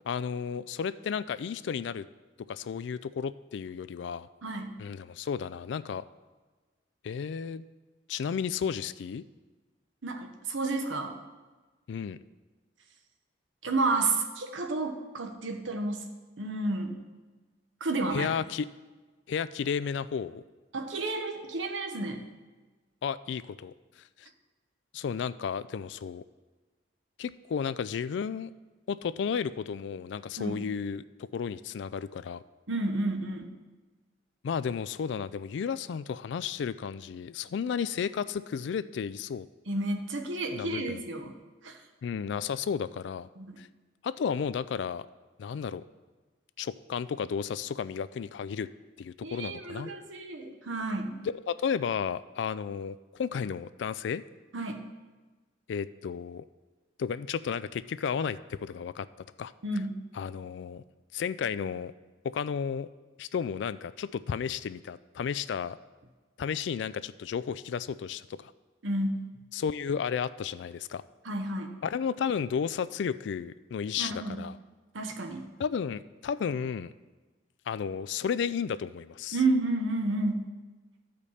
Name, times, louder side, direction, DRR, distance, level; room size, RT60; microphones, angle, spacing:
voice 1, 0.1-2.1 2.5-4.3 4.8-6.0 7.0-7.6 8.1-9.2 11.9-12.2 18.1-18.7 19.3-20.4 23.0-23.7 24.2-24.3 24.9-26.2 27.2-28.5 28.9-31.0 31.3-32.4 34.4-39.5 40.5-41.0 42.0-43.3 43.6-43.7 44.0-45.1 45.4-45.8 46.6-48.7 49.0-49.9 51.2-54.2 55.7-56.4 57.0-59.1 59.4-59.5 60.1-60.8 61.1-61.9 62.2-62.9 63.2-65.8 66.4-68.5 69.5-71.0 71.8-74.6 75.6-76.9 77.7-79.4, left 7 dB, 65° left, 15 dB, 0.3 m, -33 dB
voice 2, 4.4-4.8 10.0-11.2 13.6-16.1 16.4-17.0 17.8-18.3 20.7-22.2 30.4-30.6 32.7-33.5 39.7-41.4 41.6-41.7 43.4-43.6 49.2-51.2 54.5-54.9 59.6-60.1 68.8-69.3 71.2-71.8 74.0-74.5 74.9-75.5 79.3-80.5, right 2 dB, 90° right, 4 dB, 1.0 m, -31 dB
13.5 x 5.1 x 4.2 m, 1.3 s
head